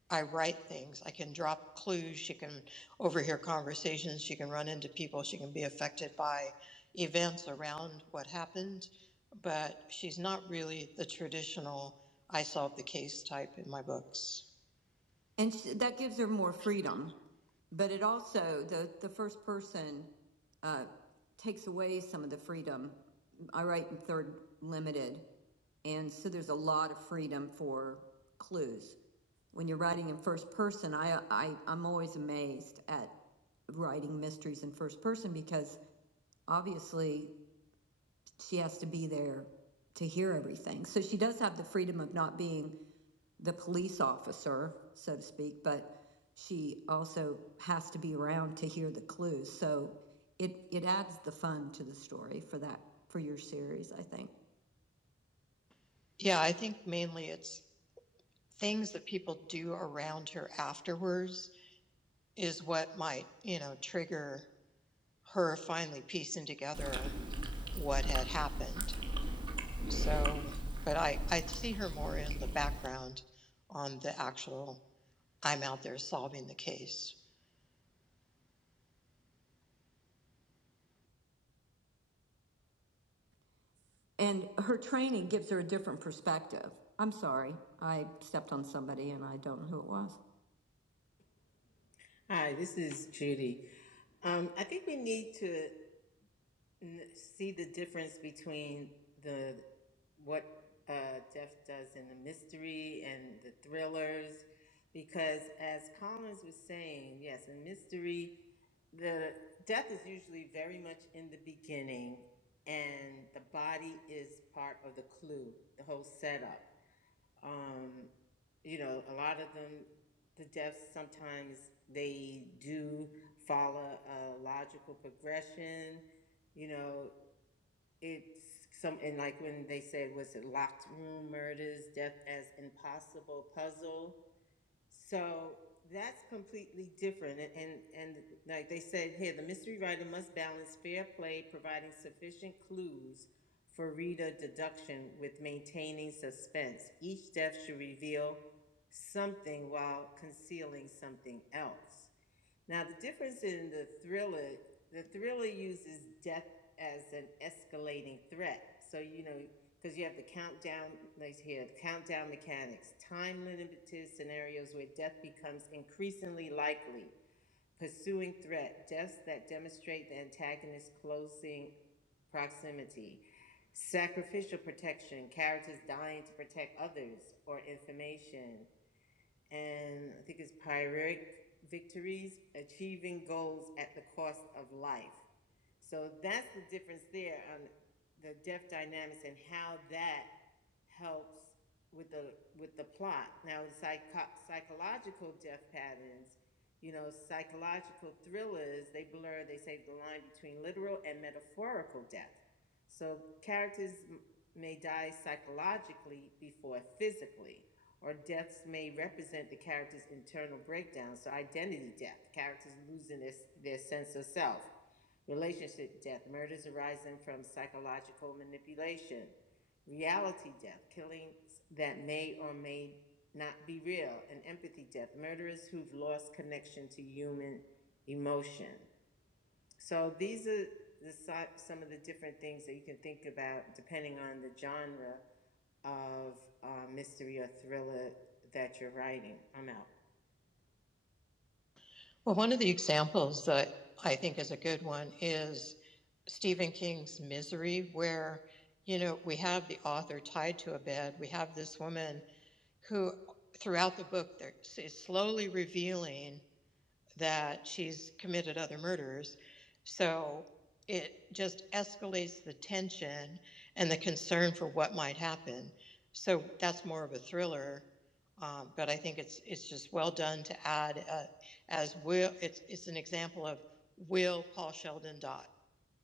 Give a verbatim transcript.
I write things. I can drop clues. She can overhear conversations. She can run into people. She can be affected by events around what happened. But she's not really the traditional I solved the case type in my books. And that gives her more freedom. But it also, the, the first person uh, takes away some of the freedom. I write in third limited. And so there's a lot of freedom for clues. When you're writing in first person, I, I, I'm always amazed at writing mysteries in first person because obviously she has to be there to hear everything. So she does have the freedom of not being the police officer, so to speak, but she also has to be around to hear the clues. So it, it adds the fun to the story for that, for your series, I think. Yeah, I think mainly it's things that people do around her afterwards is what might, you know, trigger her finally piecing together what had happened. So, but I, I see her more in the background on the actual, I'm out there solving the case. And her training gives her a different perspective. I'm sorry, I stepped on somebody and I don't know who it was. Hi, this is Judy. Um, I think we need to see the difference between the what uh, Jeff does in the mystery and the thrillers, because as Collins was saying, yes, in mystery, the death is usually very much in the beginning and the body is part of the clue, the whole setup. Um, you know, a lot of them, the deaths, sometimes they do follow a logical progression. You know, it's some, and like when they said, was it locked room murders, death as impossible puzzle. So that's completely different. And, and, and like they said here, the mystery writer must balance fair play, providing sufficient clues for reader deduction with maintaining suspense. Each death should reveal something while concealing something else. Now, the difference in the thriller, the thriller uses death as an escalating threat. So, you know, because you have the countdown, like here, the countdown mechanics, time-limited scenarios where death becomes increasingly likely. Pursuing threat, deaths that demonstrate the antagonist's closing proximity. Sacrificial protection, characters dying to protect others or information. And I think it's pyrrhic victories, achieving goals at the cost of life. So that's the difference there on the death dynamics and how that helps with the with the plot. Now, psycho psychological death patterns, you know, psychological thrillers, they blur, they say the line between literal and metaphorical death. So characters may die psychologically before physically, or deaths may represent the character's internal breakdown. So identity death, characters losing their, their sense of self. Relationship death, murders arising from psychological manipulation. Reality death, killings that may or may not be real. And empathy death, murderers who've lost connection to human emotion. So these are the, some of the different things that you can think about depending on the genre of uh, mystery or thriller that you're writing. I'm out. Well, one of the examples that I think is a good one is Stephen King's Misery, where, you know, we have the author tied to a bed. We have this woman who, throughout the book, is slowly revealing that she's committed other murders. So it just escalates the tension and the concern for what might happen. So that's more of a thriller. Um, but I think it's it's just well done to add uh, as will. It's it's an example of will Paul Sheldon die?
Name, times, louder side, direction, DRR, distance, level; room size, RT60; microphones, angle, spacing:
voice 1, 0.1-8.8 9.3-11.9 12.3-14.4 56.2-57.6 58.6-61.7 62.4-64.4 65.3-67.1 67.7-69.0 69.9-70.6 70.9-73.2 73.7-74.8 75.4-77.1 241.8-243.7 244.0-245.9 246.3-248.6 248.9-252.2 252.8-253.1 253.6-256.4 257.2-260.4 260.9-267.8 268.4-273.6 274.0-275.5, equal, 5° left, 13 dB, 1.2 m, -38 dB
voice 2, 15.4-17.1 17.7-20.1 20.6-20.9 21.4-22.9 23.4-24.3 24.6-25.2 25.8-28.0 28.4-28.9 29.5-33.1 33.7-35.7 36.5-37.3 38.4-39.4 39.9-42.7 43.4-45.9 46.4-49.9 50.4-52.8 53.1-54.3 84.2-86.7 87.0-90.2, right 3 dB, 70° right, 13 dB, 1.5 m, -37 dB
Chewing mastication, 66.7-72.9, right 1 dB, 25° right, 2.3 m, -37 dB
voice 3, 92.0-95.7 96.8-98.9 99.2-99.6 100.2-100.4 100.9-104.3 104.6-108.3 108.9-109.4 109.7-112.2 112.7-116.6 117.4-118.1 118.6-119.9 120.4-121.6 121.9-126.0 126.5-127.1 128.0-128.2 128.5-134.1 135.1-135.6 135.8-143.2 143.8-148.4 148.9-151.8 152.7-154.6 154.9-156.4 156.8-158.6 158.9-159.5 159.8-167.1 167.8-171.7 172.3-177.2 177.5-178.7 179.5-181.2 181.7-185.1 185.9-187.7 188.2-190.3 190.9-191.3 191.9-196.3 196.8-202.3 202.9-204.2 204.5-207.6 208.0-214.6 215.3-219.3 219.9-221.3 221.7-222.9 223.3-227.6 228.1-228.8 229.8-230.7 231.0-235.2 235.8-238.1 238.5-239.9, left 3 dB, 40° left, 12 dB, 1.7 m, -43 dB
27.0 x 25.5 x 8.0 m, 0.88 s
head